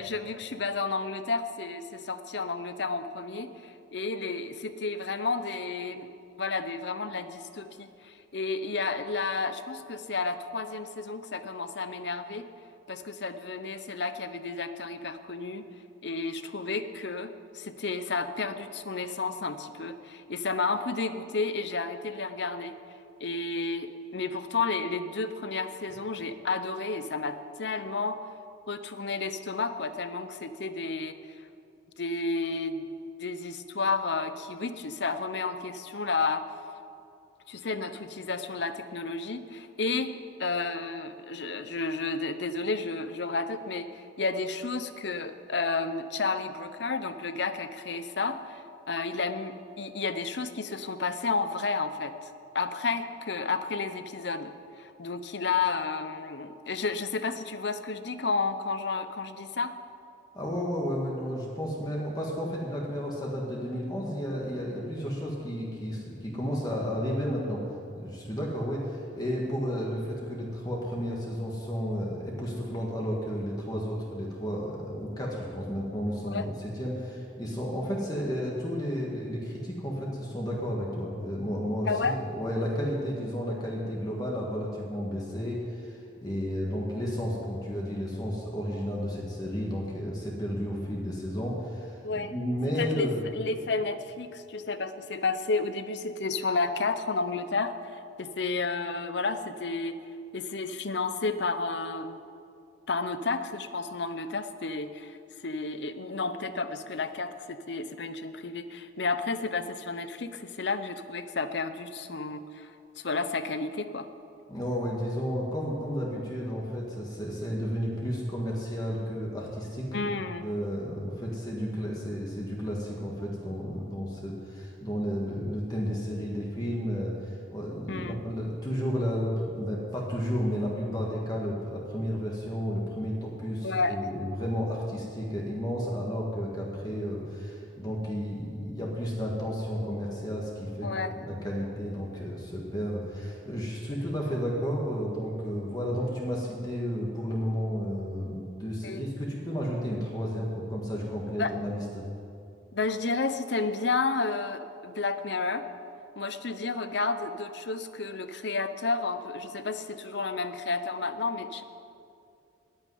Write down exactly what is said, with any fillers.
Je, vu que je suis basée en Angleterre, c'est sorti en Angleterre en premier, et c'était vraiment des, voilà, des, vraiment de la dystopie. Et il y a la, je pense que c'est à la troisième saison que ça commençait à m'énerver, parce que ça devenait, c'est là qu'il y avait des acteurs hyper connus, et je trouvais que c'était, ça a perdu de son essence un petit peu, et ça m'a un peu dégoûtée, et j'ai arrêté de les regarder. Et mais pourtant les, les deux premières saisons j'ai adoré, et ça m'a tellement retourné l'estomac, quoi, tellement que c'était des des des histoires qui, oui, tu, ça remet en question la, tu sais, notre utilisation de la technologie. Et euh, je, je, je désolée, je, je radote, mais il y a des choses que euh, Charlie Brooker, donc le gars qui a créé ça, euh, il a il, il y a des choses qui se sont passées en vrai, en fait, après que après les épisodes. Donc il a, euh, je je sais pas si tu vois ce que je dis quand quand je quand je dis ça. Ah ouais ouais ouais, ouais non, je pense même parce qu'en fait Black Mirror ça date de deux mille onze, il y a, il y a, il y a plusieurs choses qui qui qui commencent à arriver maintenant. Je suis d'accord, oui. Et pour euh, le fait que les trois premières saisons sont euh, époustouflantes, alors que les trois autres, les trois euh, ou quatre, je pense maintenant, nous sommes au septième, ils sont, en fait, euh, tous les, les critiques en fait sont d'accord avec toi. Euh, moi, moi ah aussi, ouais, ouais, la qualité, disons, la qualité globale a relativement baissé, et donc l'essence, comme tu as dit, l'essence originale de cette série, donc euh, s'est perdue au fil des saisons. Ouais, c'est peut-être l'effet Netflix, tu sais, parce que c'est passé, au début c'était sur la quatre en Angleterre, et c'est, euh, voilà, c'était, et c'est financé par, euh, par nos taxes, je pense, en Angleterre, c'était, c'est, non, peut-être pas, parce que la quatre, c'était, c'est pas une chaîne privée, mais après c'est passé sur Netflix, et c'est là que j'ai trouvé que ça a perdu son, voilà, sa qualité, quoi. Non, oui, disons, comme, comme d'habitude, en fait, c'est devenu plus commercial que artistique. Mm. Euh, en fait, c'est du, c'est du classique, en fait, dans, dans, ce, dans le, le thème des séries, des films. Euh, mm. le, toujours, la, ben, pas toujours, mais la plupart des cas, le, la première version, le premier opus, ouais, est vraiment artistique et immense, alors qu'après, euh, donc, il, il y a plus d'intention commerciale, ce qui fait, ouais, que la qualité donc, euh, se perd. Je suis tout à fait d'accord. Donc euh, voilà, donc tu m'as cité euh, pour le moment euh, deux séries. Est-ce que tu peux m'ajouter une troisième, comme ça je complète bah, ma liste? Bah, je dirais, si tu aimes bien euh, Black Mirror, moi je te dis, regarde d'autres choses que le créateur, je sais pas si c'est toujours le même créateur maintenant, mais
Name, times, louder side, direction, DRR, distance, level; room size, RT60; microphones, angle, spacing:
voice 1, 0.0-6.1 6.4-12.4 12.9-15.6 16.0-22.7 23.2-28.2 28.7-31.3 32.0-32.9 33.2-36.5 37.5-52.3 52.5-59.8 76.2-76.4 81.9-82.2 92.0-92.3 92.8-100.0 100.3-102.2 102.9-105.2 105.4-112.7 113.0-114.1 119.9-120.5 127.9-128.2 133.6-134.1 140.8-141.1 148.8-149.1 151.4-151.5 152.7-155.7 156.2-161.6, left 4 dB, 65° left, 11 dB, 0.7 m, -31 dB
voice 2, 60.3-67.6 68.0-93.2 114.5-120.1 120.4-152.0, equal, 20° left, -3 dB, 1.7 m, -32 dB
10.5 x 9.0 x 9.5 m, 2.5 s
head